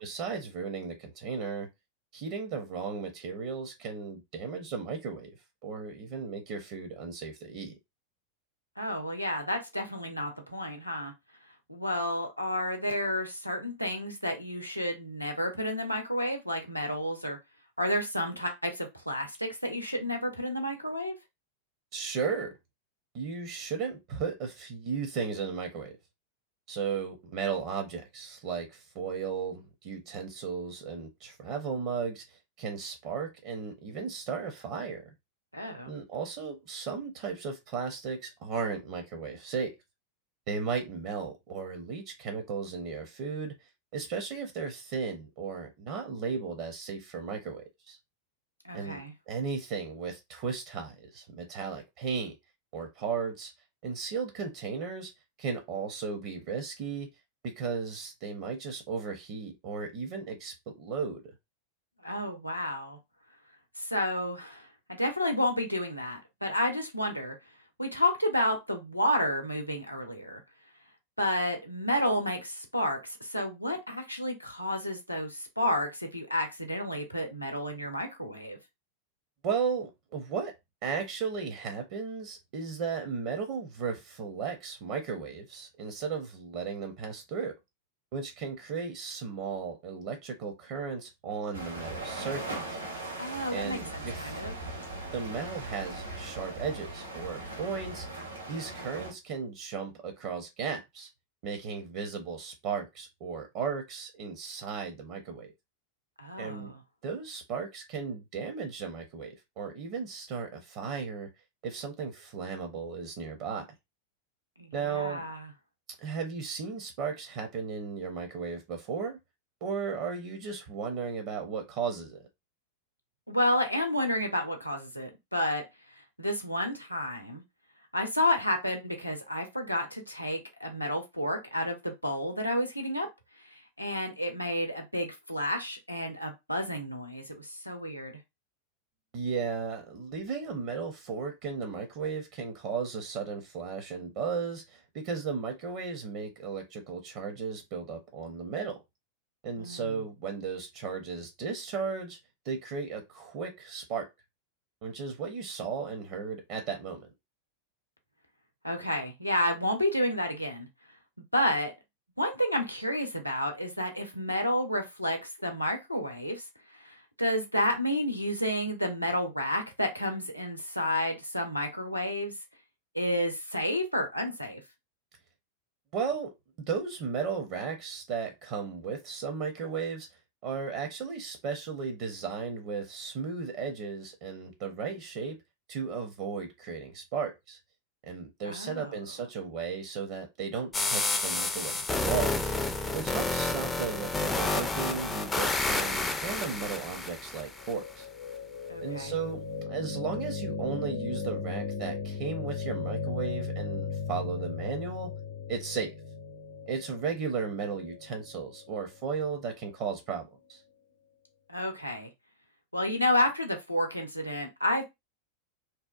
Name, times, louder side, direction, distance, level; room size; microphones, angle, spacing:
voice 1, 0.0-1.7 2.1-5.4 5.6-7.8 21.9-22.6 23.1-26.0 26.7-35.1 35.9-39.8 40.5-43.5 43.9-48.0 48.7-49.0 49.3-52.4 52.7-53.5 53.8-55.1 55.4-57.1 57.4-61.2 79.4-80.5 80.8-87.6 88.1-92.8 93.5-94.4 95.1-101.1 101.4-105.5 106.4-106.7 107.0-111.3 111.6-113.7 114.7-115.3 116.0-119.2 119.6-122.2 139.1-148.8 149.4-152.2 152.4-154.1 154.8-157.1 175.9-176.3 176.7-180.1 180.4-185.4 185.7-187.6 188.0-192.5 192.9-198.1 198.8-205.1 205.5-205.9 206.7-210.6, right 5 dB, 45° right, 0.5 m, -35 dB
voice 2, 8.8-11.1 11.7-17.4 17.8-21.2 35.5-35.9 48.6-49.1 62.0-63.0 63.8-67.4 67.8-70.4 71.2-78.6 93.2-94.5 106.2-106.8 114.6-115.5 123.3-125.6 126.2-127.4 127.9-133.1 133.5-138.2 149.6-150.0 158.6-160.7 161.3-161.7 162.2-166.5 166.7-172.3 172.9-174.6 188.4-189.0 198.7-199.2 211.5-212.1 212.7-214.8, left 1 dB, 90° left, 0.6 m, -30 dB
sound 1, 91.5-99.1, right 2 dB, 85° right, 1.0 m, -39 dB
sound 2, 190.7-197.7, left 2 dB, 10° left, 0.3 m, -30 dB
sound 3, 197.6-209.6, left 5 dB, 55° left, 0.7 m, -37 dB
2.8 x 2.1 x 2.3 m
figure-of-eight pair, 90°, 0 cm